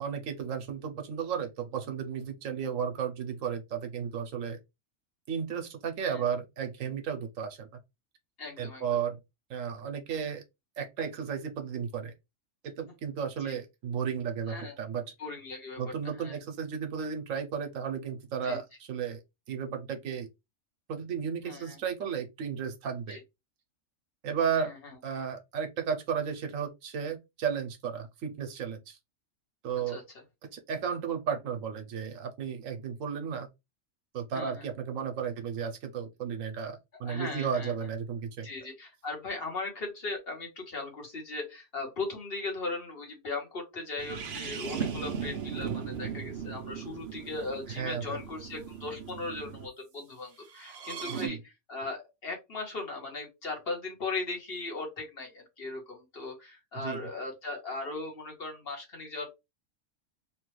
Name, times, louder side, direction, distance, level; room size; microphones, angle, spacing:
voice 1, 0.0-4.6 5.3-7.7 8.6-9.2 9.5-10.4 10.8-12.1 12.6-15.0 15.8-19.2 19.5-20.3 20.9-23.2 24.2-24.7 25.0-29.0 29.6-30.0 30.5-33.5 34.1-38.5 47.7-48.2 51.1-51.4 56.8-57.0, right 7 dB, 80° right, 1.1 m, -34 dB
voice 2, 8.4-8.9 13.4-13.6 14.5-14.7 15.2-16.4 18.4-18.6 21.4-21.8 23.1-23.2 24.6-24.9 29.9-30.0 34.3-34.7 37.0-37.7 38.4-59.2, left 3 dB, 50° left, 1.3 m, -38 dB
sound 1, 44.0-49.7 50.5-51.3, right 7 dB, 60° right, 0.8 m, -38 dB
3.1 x 2.3 x 3.1 m
omnidirectional pair, 1.4 m